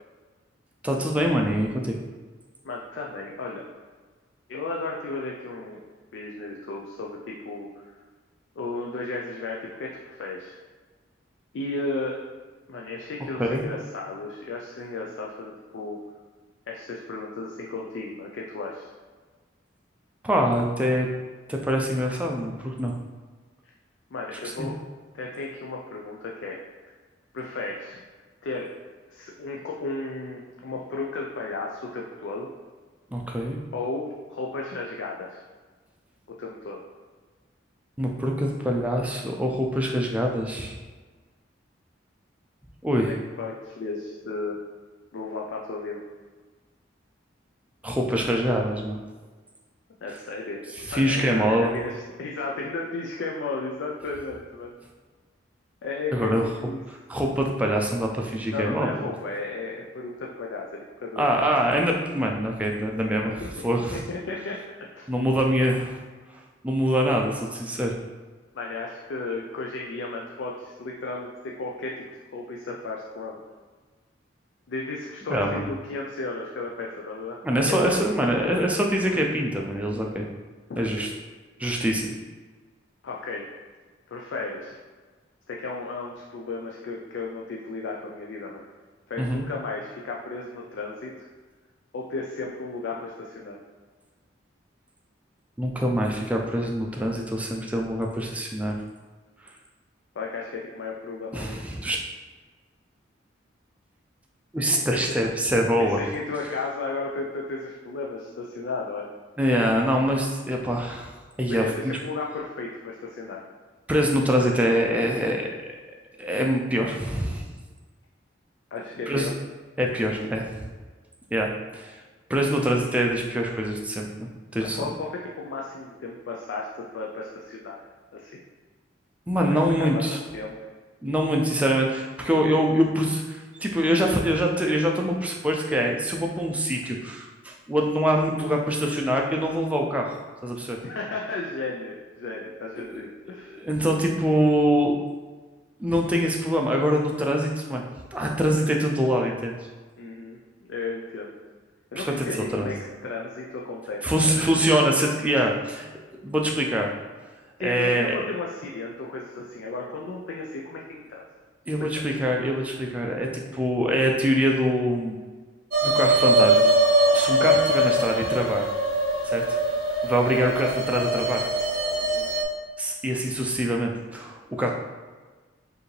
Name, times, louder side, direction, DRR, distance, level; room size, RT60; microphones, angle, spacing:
voice 1, 0.8-2.0 13.4-13.7 20.2-21.1 21.5-22.9 24.6-24.7 33.1-33.6 38.0-40.8 42.8-43.1 47.8-49.0 50.7-51.8 56.1-56.5 57.1-59.0 61.2-64.0 65.1-66.0 66.6-67.9 75.3-75.6 77.4-80.2 80.8-81.1 81.6-82.1 89.2-89.5 95.6-98.8 101.3-102.0 104.5-106.0 109.4-111.6 113.9-115.5 116.2-117.5 119.1-119.3 119.8-120.6 121.3-121.9 122.3-124.9 129.3-130.2 131.0-140.1 140.4-140.8 142.9-143.0 143.3-144.9 145.8-147.8 148.1-149.5 152.0-152.1 152.5-152.7 154.0-155.9 156.2-156.9 157.6-158.1 161.7-165.2 165.8-166.7 167.1-168.6 169.2-169.4 170.0-171.4 172.8-174.7, equal, 5° right, 0 dB, 0.3 m, -24 dB
voice 2, 2.6-3.6 4.5-5.8 6.1-7.9 8.6-10.6 11.5-12.2 12.7-16.0 16.7-18.9 24.1-24.8 25.1-26.6 27.3-28.0 28.4-28.7 29.1-32.5 33.7-35.4 36.4-36.8 43.1-44.6 45.1-46.0 50.0-54.7 55.8-56.8 58.5-60.7 61.0-61.6 63.2-65.1 68.5-72.1 72.3-73.4 74.7-75.4 75.6-77.9 78.3-78.6 80.7-81.1 83.0-83.5 84.1-84.8 85.5-88.6 89.1-91.3 91.9-93.6 100.2-101.6 104.8-105.0 105.8-109.1 111.5-113.4 118.7-119.3 124.7-127.8 128.1-128.4 129.5-129.6 130.3-130.5 140.8-143.6 150.0-150.4 150.7-151.3 151.9-152.7 153.0-154.1 157.6-161.3 161.8-161.9 163.5-163.6 169.4-169.6 171.9-172.3, left 3 dB, 75° left, -1 dB, 0.4 m, -34 dB
sound 1, 165.7-172.4, right 1 dB, 50° right, 0.7 m, -22 dB
4.6 x 2.6 x 3.2 m, 1.4 s
head